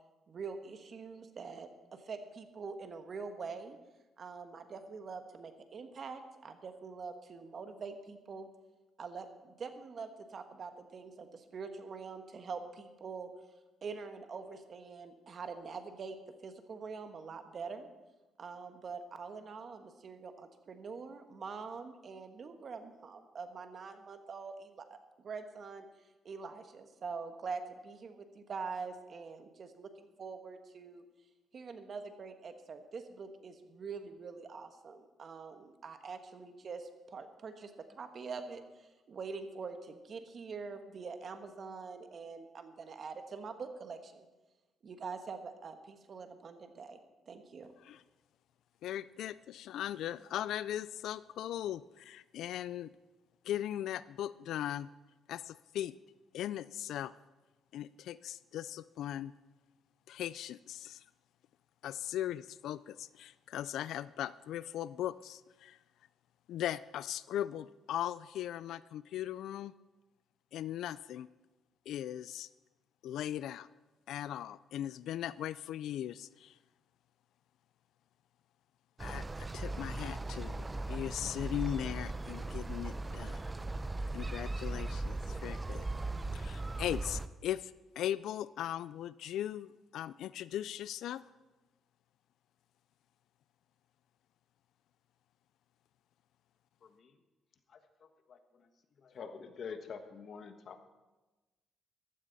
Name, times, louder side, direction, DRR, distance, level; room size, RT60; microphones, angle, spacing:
voice 1, 0.3-3.8 4.2-8.5 9.0-13.3 13.8-16.2 16.4-17.9 18.4-25.0 25.2-25.9 26.2-31.0 31.5-44.3 44.8-47.0 47.3-47.7, right 5 dB, 50° right, 7 dB, 1.4 m, -44 dB
voice 2, 48.8-52.9 53.4-54.9 55.3-56.0 56.3-57.1 57.7-59.3 60.1-61.0 61.8-65.8 66.5-69.7 70.5-71.3 71.9-72.5 73.0-73.7 74.1-76.6 79.0-83.4 84.1-85.9 86.3-91.2, left 11 dB, 80° left, 18 dB, 0.3 m, -39 dB
sound 1, 79.0-87.3, right 2 dB, 20° right, 0.6 m, -38 dB
voice 3, 96.8-97.2 97.7-98.7 99.0-100.8, left 6 dB, 55° left, 7 dB, 1.4 m, -47 dB
15.0 x 13.0 x 4.1 m, 1.1 s
cardioid pair, 90°, 0 cm